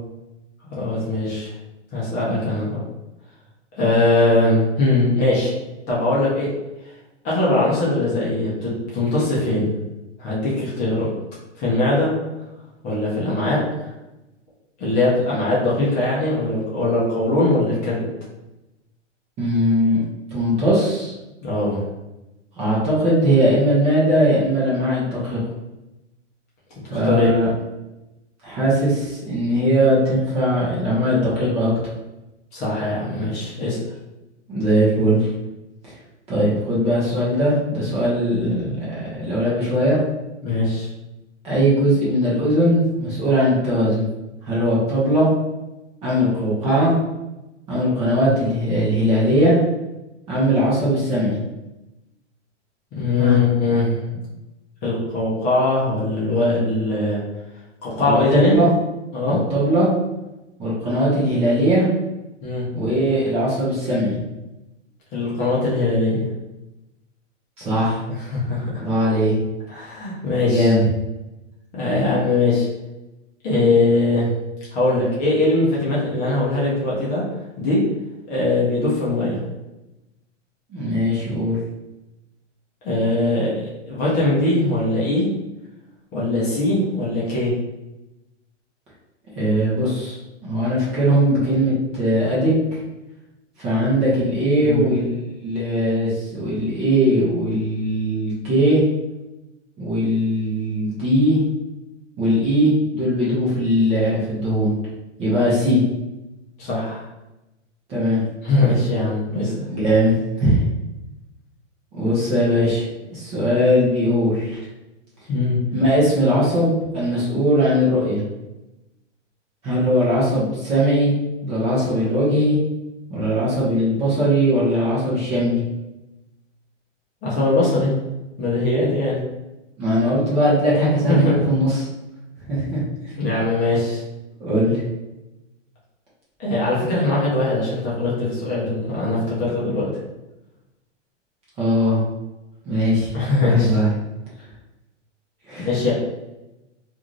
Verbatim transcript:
خلاص ماشي. هسألك انا طب. أه... هم، ماشي. طب اقول لك ايه. اغلب العناصر الغذائية بتت- بتمتص فين؟ هديك اختيارات. في المعدة، ولا في الامعاء، اللي هي امعاء دقيقة يعني، ولا ولا القولون، ولا الكبد؟ مم، تمتص. اه. أعتقد هي يا إما المعدة يا إما الأمعاء الدقيقة. تختار ايه؟ فحاسس إن هي تنفع الأمعاء الدقيقة أكتر. صح يا عم، ماشي اسأل. زي الفل. طيب خد بقى السؤال ده ده سؤال آه، لولبي شوية. ماشي. أي جزء من الأذن مسؤول عن التوازن؟ هل هو الطبلة أم القوقعة أم القنوات اله- الهلالية أم العصب السمعي؟ ها. مم، القوقعة ولا الو... القوقعة وايه تاني؟ الطبلة اه. الطبلة والقنوات الهلالية مم. والعصب السمعي. القنوات الهلالية. صح. الله عليك. ماشي. جامد. آه يا عم ماشي. إيه هقول لك ايه ايه الليمفاتيمات اللي انا هقولها لك دلوقتي ده دي آه بيدوب في الميه. ماشي قول. آه فيتامين بي، ولا اي، ولا سي، ولا كي؟ آه بص هو انا فاكرهم بكلمة آه ادك. فعندك ال A مم. وال وال A وال K وال D وال E دول بيدوبوا في ال- في الدهون. يبقى سي. صح. تمام. ماشي يا عم اسأل. جامد. بص يا باشا السؤال بيقول: مم. ما اسم العصب المسؤول عن الرؤية؟ هل هو العصب السمعي ولا العصب الوجهي ولا العصب البصري ولا العصب الشمي؟ عصب البصري. بديهيات يعني. ما انا قلت بقى اديلك حاجة سهلة كده في النص. يا عم ماشي. قولي. آه على فكرة احنا واحد واحد، عشان انت غلطت في سؤال انا افتكرته دلوقتي. اه ماشي. واحد ماشي. واحد. ماشي.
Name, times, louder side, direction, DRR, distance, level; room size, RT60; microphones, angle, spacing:
voice 1, 0.7-1.5 1.9-2.8 3.7-5.5 5.9-6.5 6.8-6.9 7.2-9.7 10.2-11.1 11.6-12.1 12.8-13.9 14.8-18.1 21.4-21.8 26.9-27.3 32.5-33.8 40.4-40.9 52.9-54.2 54.8-57.2 57.8-58.6 59.1-59.4 62.4-62.6 65.1-66.3 68.2-68.8 69.7-70.7 71.7-72.7 73.4-74.3 74.7-77.2 77.6-77.8 78.3-79.4 82.8-85.3 86.1-87.5 94.6-94.9 106.6-107.0 108.4-109.5 115.3-115.6 127.2-127.9 128.4-129.2 131.1-131.3 133.2-134.0 136.4-139.9 143.1-143.7 144.4-144.5 145.6-145.9, left 2 dB, 20° left, -7 dB, 0.6 m, -21 dB
voice 2, 19.4-20.0 20.3-21.1 22.6-25.4 26.9-27.5 28.4-31.7 34.5-35.3 36.3-40.0 41.4-44.1 44.4-45.3 46.0-46.9 47.7-49.6 50.3-51.4 53.2-53.4 58.0-58.7 59.3-59.9 60.6-61.9 62.7-64.2 67.6-68.0 68.8-69.4 70.4-70.8 80.7-81.6 89.4-90.2 90.4-92.8 93.6-95.1 95.4-98.8 99.8-101.4 102.2-104.7 105.2-105.8 107.9-108.2 109.7-110.6 111.9-112.8 113.1-114.6 115.7-118.2 119.6-121.1 121.4-122.6 123.1-125.6 129.8-131.9 132.5-133.1 134.4-134.8 141.6-142.0 142.6-143.1 143.4-143.9 145.5-145.7, equal, 15° right, -8 dB, 0.6 m, -19 dB
2.5 x 2.4 x 3.1 m, 0.98 s
hypercardioid pair, 150°, 37 cm